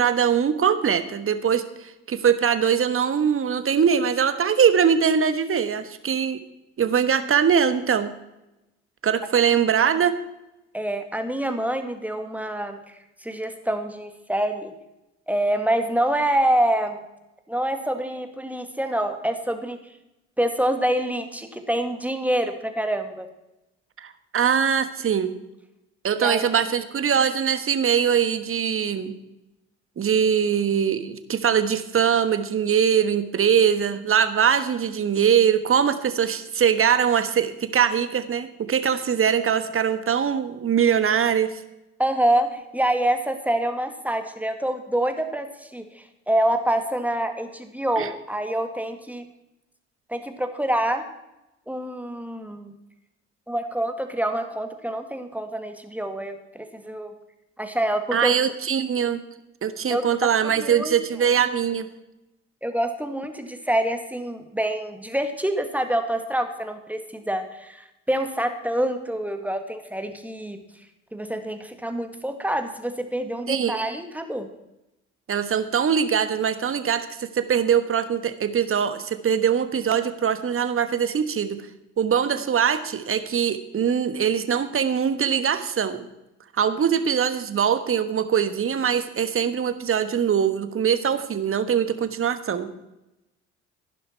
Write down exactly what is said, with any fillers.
temporada um completa. Depois que foi pra dois eu não, não terminei, mas ela tá aqui pra mim terminar de ver. Acho que eu vou engatar nela, então. Agora que foi lembrada. É, a minha mãe me deu uma sugestão de série, é, mas não é, não é sobre polícia, não. É sobre pessoas da elite que têm dinheiro pra caramba. Ah, sim. Eu também sou bastante curiosa nesse meio aí de, de que fala de fama, dinheiro, empresa, lavagem de dinheiro, como as pessoas chegaram a ser- ficar ricas, né? O que que elas fizeram que elas ficaram tão milionárias. Aham. E aí essa série é uma sátira. Eu tô doida pra assistir. Ela passa na H B O. Aí eu tenho que, tenho que procurar um, uma conta, criar uma conta, porque eu não tenho conta na H B O. Aí eu preciso achar ela. Porque Ah, eu, eu tinha, eu tinha eu conta lá, gosto mas eu muito. desativei a minha. Eu gosto muito de série assim, bem divertida, sabe? Alto astral, que você não precisa pensar tanto. Igual tem série que, que você tem que ficar muito focado. Se você perder um Sim, detalhe, acabou. elas são tão ligadas, mas tão ligadas que se você perder o próximo te- episódio, se você perder um episódio, o próximo já não vai fazer sentido. O bom da SWAT é que hum, eles não têm muita ligação. Alguns episódios voltam em alguma coisinha, mas é sempre um episódio novo, do começo ao fim, não tem muita continuação.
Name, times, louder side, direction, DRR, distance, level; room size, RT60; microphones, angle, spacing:
voice 1, 0.0-6.4 6.8-8.1 9.0-10.2 24.0-25.3 26.0-29.1 30.0-41.6 48.0-48.1 58.1-59.2 59.6-61.9 73.5-73.8 75.3-81.6 82.0-86.1 86.6-92.7, right 8 dB, 40° right, 11 dB, 1.4 m, -22 dB
voice 2, 10.7-14.7 15.3-17.0 17.5-19.9 20.4-23.3 26.2-26.6 42.0-49.3 50.1-51.0 51.7-52.7 53.5-57.1 57.6-58.4 59.9-61.0 62.6-70.6 71.1-74.5, right 1 dB, 5° right, 6 dB, 2.0 m, -26 dB
15.0 x 11.0 x 4.5 m, 0.93 s
hypercardioid pair, 55°, 35 cm